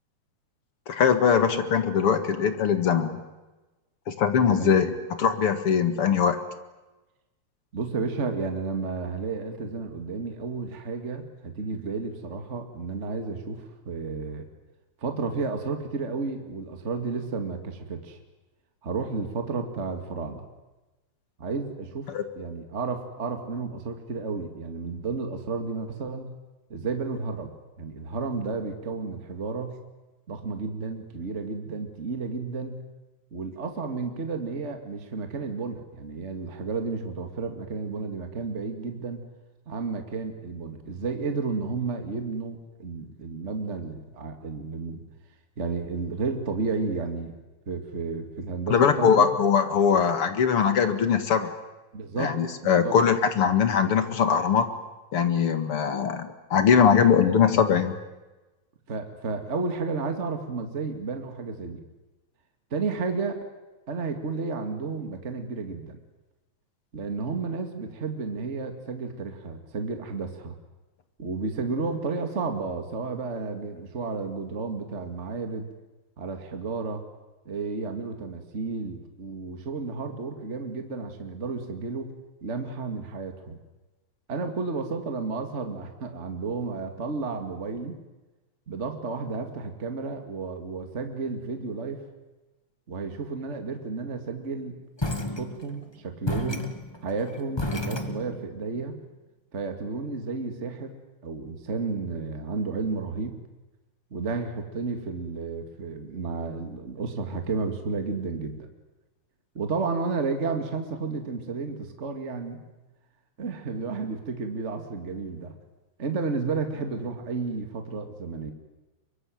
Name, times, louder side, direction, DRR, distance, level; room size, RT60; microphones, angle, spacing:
voice 1, 0.9-3.2 4.1-6.4 22.1-22.2 48.7-51.5 52.2-54.7 55.1-58.0, left 7 dB, 50° left, 9 dB, 2.6 m, -21 dB
voice 2, 4.5-4.8 7.7-14.5 15.0-18.2 18.8-20.4 21.4-26.3 26.7-29.7 30.3-32.7 33.3-39.3 39.7-45.0 45.6-47.4 47.7-49.3 51.9-52.4 52.6-53.0 58.9-61.8 62.7-63.4 63.9-66.0 66.9-70.6 71.2-75.7 76.2-77.0 77.5-82.1 82.4-83.6 84.3-88.0 88.7-92.0 92.9-94.8 95.4-96.7 97.0-99.0 99.5-101.0 101.2-103.3 104.1-108.7 109.5-112.6 113.4-115.5 116.0-118.5, right 4 dB, 25° right, 5 dB, 2.3 m, -32 dB
sound 1, 95.0-95.9 96.3-98.6, left 2 dB, 10° left, 1.5 m, -32 dB
24.0 x 23.5 x 9.4 m, 1.1 s
omnidirectional pair, 3.3 m